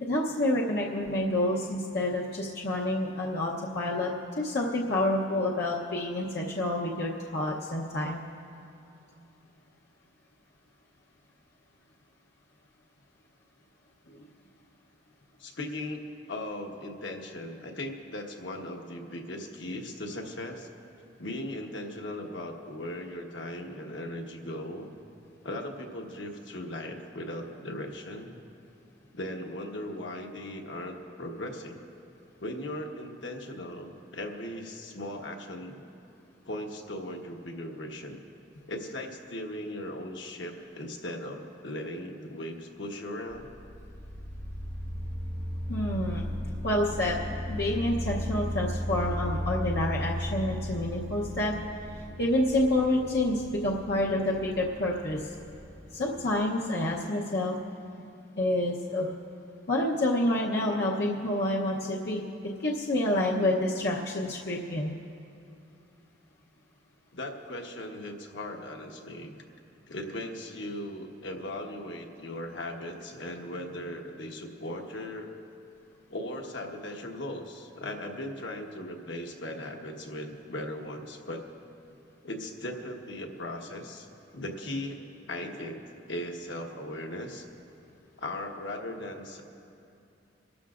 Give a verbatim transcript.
It helps me reconnect with my goals instead of just running on autopilot. There's something powerful about being intentional with your thoughts and time. Speaking of intention, I think that's one of the biggest keys to success. Being intentional about where your time and energy go. A lot of people drift through life without direction, then wonder why they aren't progressing. When you're intentional, every small action points toward your bigger vision. It's like steering your own ship instead of letting the waves push you around. Hmm, well said. Being intentional transforms um, ordinary action into meaningful step. Even simple routines become part of the bigger purpose. Sometimes I ask myself, is uh, what I'm doing right now helping who I want to be? It keeps me aligned when distractions creep in. That question hits hard, honestly. It makes you evaluate your habits and whether they support your or sabotage your goals. I, I've been trying to replace bad habits with better ones, but it's definitely a process. The key, I think, is self awareness, uh, rather than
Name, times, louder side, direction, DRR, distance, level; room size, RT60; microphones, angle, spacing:
voice 1, 0.0-8.2 14.1-14.3 45.7-46.3 46.6-51.5 52.2-55.3 55.9-57.6 58.4-59.1 59.7-62.2 62.6-64.9, left 1 dB, 60° left, -3 dB, 0.9 m, -28 dB
voice 2, 15.4-16.0 16.3-20.7 21.2-24.9 25.4-28.4 29.1-31.8 32.4-35.8 36.4-38.2 38.7-43.5 67.1-69.3 69.9-75.3 76.1-81.5 82.2-84.1 84.3-87.4 88.2-89.4, left 1 dB, 80° left, 1 dB, 1.2 m, -38 dB
sound 1, 43.3-56.1, equal, 5° right, 0.9 m, -35 dB
27.5 x 12.5 x 2.5 m, 2.7 s
head